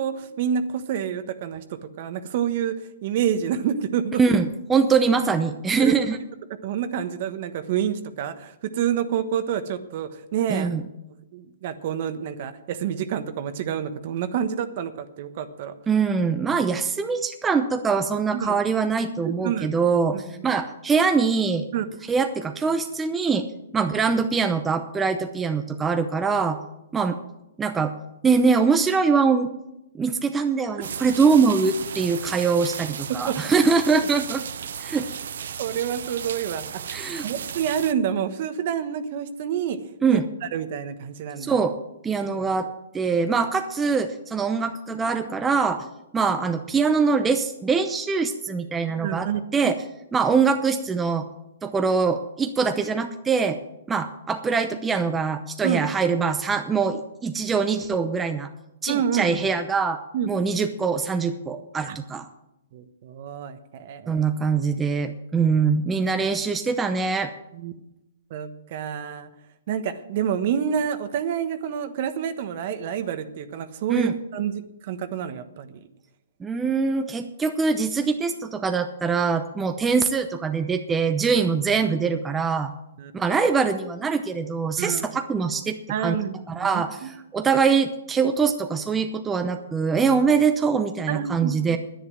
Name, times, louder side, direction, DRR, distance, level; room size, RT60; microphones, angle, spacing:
voice 1, 0.0-2.8 3.0-4.2 5.8-6.2 6.6-10.7 11.3-15.7 18.3-18.6 19.2-19.8 20.1-20.6 21.7-21.9 33.1-33.4 35.6-36.9 37.2-39.8 40.1-41.6 48.9-49.7 55.6-55.9 58.9-59.4 60.1-60.3 61.9-62.0 62.7-64.2 67.5-67.7 68.3-69.3 69.7-75.8 83.0-83.1 84.8-85.0 85.9-87.1 91.1-91.8, right 8 dB, 50° right, 11 dB, 1.2 m, -28 dB
voice 2, 4.2-6.2 10.5-10.8 15.9-21.6 22.1-23.5 23.7-26.6 26.9-27.2 27.6-27.9 28.2-29.5 29.9-34.4 34.8-35.1 36.9-37.3 40.0-40.2 41.4-41.8 42.0-45.9 46.1-49.8 50.1-51.3 51.6-53.6 53.9-58.5 58.8-60.0 60.3-62.3 64.1-67.3 73.9-74.1 76.4-82.7 83.1-86.2 86.5-91.8, right 5 dB, 10° right, 7 dB, 0.7 m, -23 dB
sound 1, 30.8-37.9, right 8 dB, 70° right, 0.6 m, -35 dB
10.5 x 10.0 x 7.5 m, 0.90 s
hypercardioid pair, 135°, 0 cm